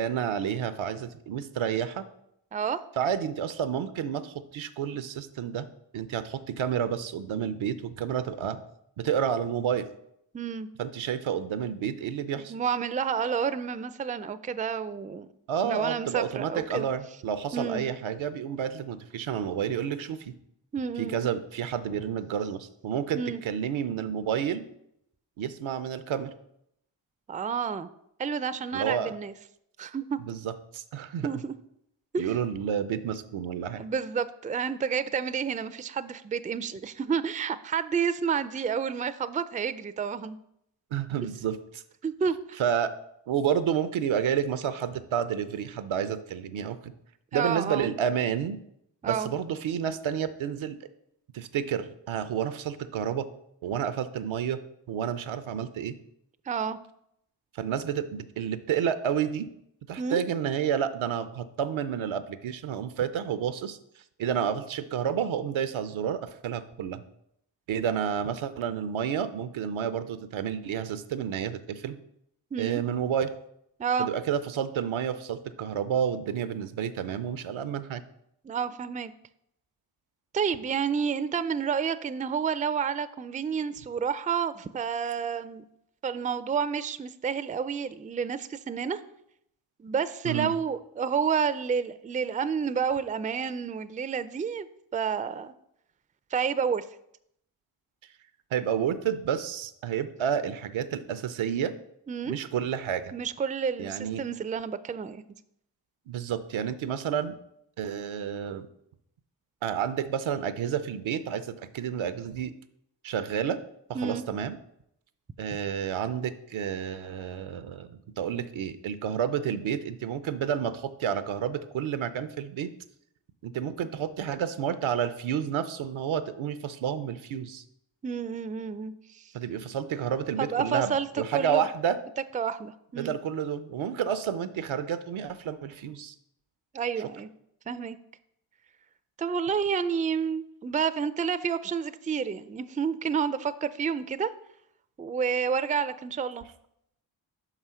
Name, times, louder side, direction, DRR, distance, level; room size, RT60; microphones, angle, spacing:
voice 1, 0.0-2.0 3.0-5.7 5.9-8.6 9.0-9.9 10.8-12.5 15.5-20.3 21.0-24.7 25.4-26.3 28.7-29.2 30.2-31.3 32.2-33.8 40.9-41.8 42.6-42.9 43.3-46.9 47.3-48.6 49.0-50.8 51.3-53.3 53.6-54.6 54.9-56.0 57.6-59.5 59.9-63.8 64.2-67.0 67.7-72.0 72.6-73.3 74.0-78.0 90.2-90.5 98.5-101.7 102.3-103.1 103.8-104.2 106.1-107.3 107.8-108.7 109.6-112.5 113.0-113.6 113.9-114.6 115.4-122.7 123.4-127.6 129.3-132.0 133.0-136.1, right 8 dB, 80° right, 12 dB, 0.6 m, -30 dB
voice 2, 10.3-10.7 12.5-15.3 15.6-16.9 17.5-17.8 20.7-21.3 23.1-23.4 27.3-27.9 28.2-29.3 29.8-30.2 31.2-31.5 32.1-32.3 33.7-40.4 42.0-42.6 47.3-47.9 49.0-49.3 56.5-56.8 60.0-60.2 72.5-72.8 73.8-74.1 78.4-79.1 80.3-85.6 86.0-89.0 89.8-94.7 94.9-95.5 96.3-96.8 102.1-102.3 103.1-105.2 113.9-114.2 128.0-129.2 130.4-131.6 132.3-133.2 136.7-137.3 137.7-138.0 139.2-144.3 145.0-146.4, right 6 dB, 20° right, 14 dB, 0.4 m, -30 dB
5.6 x 5.0 x 5.5 m, 0.76 s
cardioid pair, 40°, 47 cm